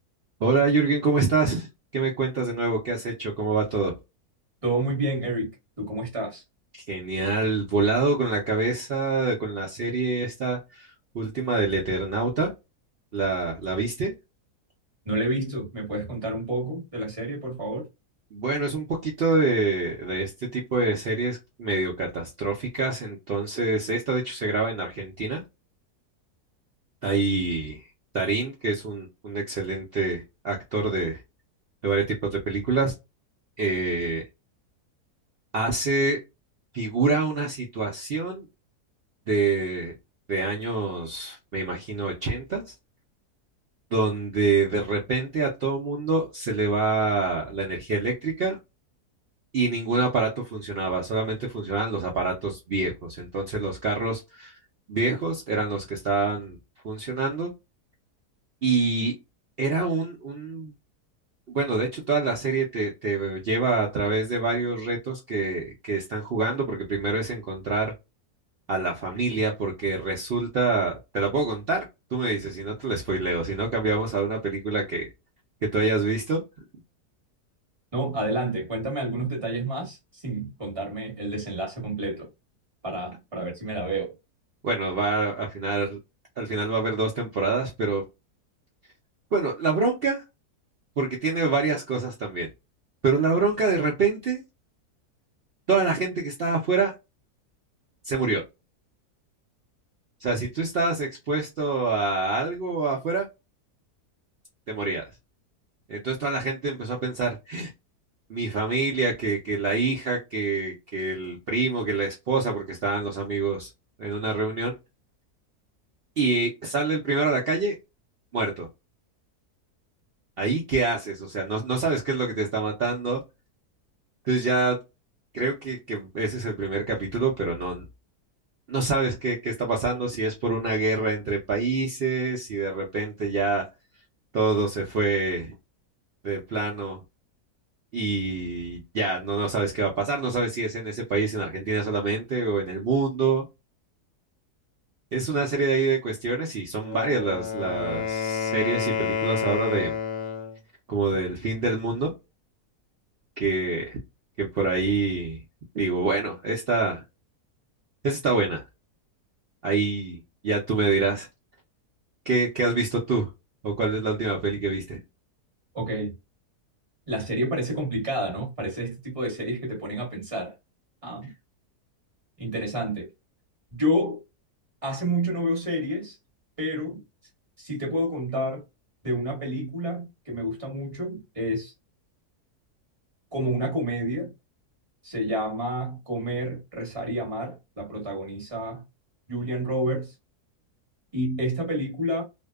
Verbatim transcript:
Hola Jürgen, ¿cómo estás? ¿Qué me cuentas de nuevo? ¿Qué has hecho? ¿Cómo va todo? Todo muy bien, Eric. ¿Tú cómo estás? Genial, volado con la cabeza con la serie esta última del Eternauta. ¿La, la viste? No la he visto. ¿Me puedes contar un poco de la serie, por favor? Bueno, es un poquito de, de este tipo de series medio catastróficas. Entonces, esta de hecho se graba en Argentina. Hay Darín, que es un, un excelente actor de, de varios tipos de películas. eh, hace, figura una situación de, de años, me imagino, ochentas, donde de repente a todo mundo se le va la energía eléctrica y ningún aparato funcionaba, solamente funcionaban los aparatos viejos. Entonces los carros viejos eran los que estaban funcionando y era un, un bueno, de hecho toda la serie te, te lleva a través de varios retos que, que están jugando, porque primero es encontrar a la familia, porque resulta, te lo puedo contar, tú me dices, si no te lo spoileo, si no cambiamos a una película que, que tú hayas visto. No, adelante. Cuéntame algunos detalles más sin contarme el desenlace completo para, para ver si me la veo. Bueno, va a final, al final va a haber dos temporadas, pero bueno, la bronca, porque tiene varias cosas también, pero la bronca de repente, toda la gente que estaba afuera se murió. O sea, si tú estabas expuesto a algo afuera, te morías. Entonces toda la gente empezó a pensar, mi familia, que, que la hija, que, que el primo, que la esposa, porque estaban los amigos en una reunión, y sale el primero a la calle, muerto. ¿Ahí qué haces? O sea, no, no sabes qué es lo que te está matando. Entonces ya creo que, que ese es el primer capítulo, pero no, no sabes qué, qué está pasando, si es por una guerra entre países, si de repente ya todo se fue de plano y ya no, no sabes qué va a pasar, no sabes si es en ese país, en Argentina solamente o en el mundo. Es una serie de ahí de cuestiones y son varias las, las series y películas ahora de como del fin del mundo que, que por ahí digo, bueno, esta, esta está buena. Ahí ya tú me dirás, ¿qué, qué has visto tú? ¿O cuál es la última peli que viste? Ok, la serie parece complicada, ¿no? Parece este tipo de series que te ponen a pensar. Ah, interesante. Yo hace mucho no veo series, pero sí te puedo contar de una película que me gusta mucho. Es como una comedia. Se llama Comer, Rezar y Amar. La protagoniza Julian Roberts. Y esta película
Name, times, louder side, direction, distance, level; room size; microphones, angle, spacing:
voice 1, 0.4-1.7 1.9-3.9 6.7-12.5 13.1-14.1 18.3-25.4 27.0-27.8 28.1-31.2 31.8-32.9 33.6-34.2 35.5-36.2 36.7-38.5 39.3-39.9 40.3-42.7 43.9-48.6 49.5-54.6 54.9-56.6 56.8-57.5 58.6-59.1 59.6-60.7 61.5-67.9 68.7-71.8 72.1-75.0 75.7-76.4 84.6-86.0 86.4-88.0 89.3-90.2 91.0-92.5 93.0-94.4 95.7-96.9 98.0-98.4 100.2-103.3 104.7-105.1 105.9-107.7 108.3-113.7 114.0-114.7 116.2-117.8 118.3-118.7 120.4-123.2 124.2-124.8 125.3-127.8 128.7-133.6 134.3-135.5 136.2-137.0 137.9-143.4 145.1-150.0 150.9-152.1 153.4-154.0 154.4-155.4 155.7-157.0 158.0-158.6 159.6-161.3 162.3-163.3 163.6-165.0, right 3 dB, 80° right, 0.5 m, -26 dB
voice 2, 4.6-5.5 5.8-6.4 15.0-17.9 77.9-82.3 82.8-84.1 165.7-166.1 167.1-170.5 171.0-171.3 172.4-173.1 173.7-174.2 174.8-176.2 176.6-177.0 177.6-178.6 179.0-181.7 183.3-184.3 185.0-188.8 189.3-190.1 191.1-192.2, right 1 dB, 25° right, 1.0 m, -29 dB
Wind instrument woodwind instrument, 146.8-150.6, left 7 dB, 75° left, 1.0 m, -29 dB
2.6 x 2.1 x 2.2 m
omnidirectional pair, 1.7 m